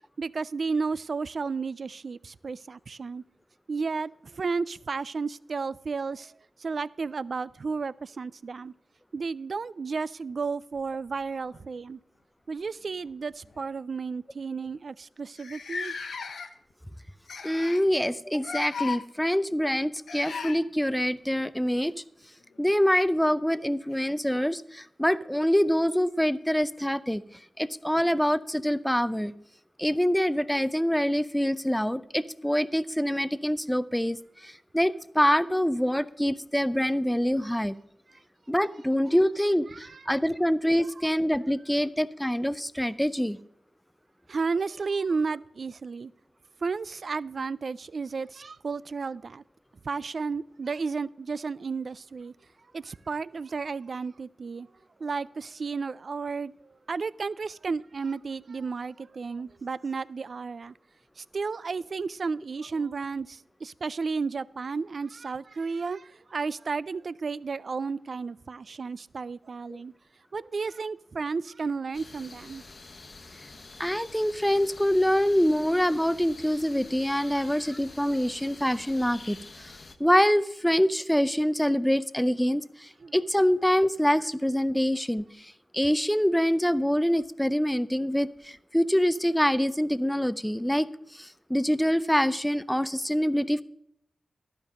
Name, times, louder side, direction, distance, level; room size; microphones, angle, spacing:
voice 1, 0.2-3.2 3.7-6.3 6.6-8.7 9.1-12.0 12.5-15.9 37.4-37.5 39.1-39.2 39.7-40.0 44.3-46.1 46.6-49.4 49.8-52.3 52.7-54.7 55.0-56.5 56.9-60.7 61.2-69.9 70.3-72.6 77.4-77.7 83.0-83.1, right 4 dB, 60° right, 0.3 m, -33 dB
sound 1, 10.7-11.9 12.9-13.1 13.5-13.7 14.4-14.5 14.7-14.8 15.4-16.7 17.3-17.9 18.4-19.0 20.1-20.6 22.7-22.8 23.9-24.0, left 5 dB, 90° left, 0.9 m, -36 dB
voice 2, 17.4-22.0 22.6-27.2 27.6-29.3 29.8-37.8 38.5-43.4 73.8-79.7 80.0-93.6, equal, 5° left, 0.5 m, -25 dB
sound 2, 71.9-80.0, left 3 dB, 50° left, 1.0 m, -47 dB
12.0 x 5.2 x 7.4 m
wide cardioid pair, 80°, 0 cm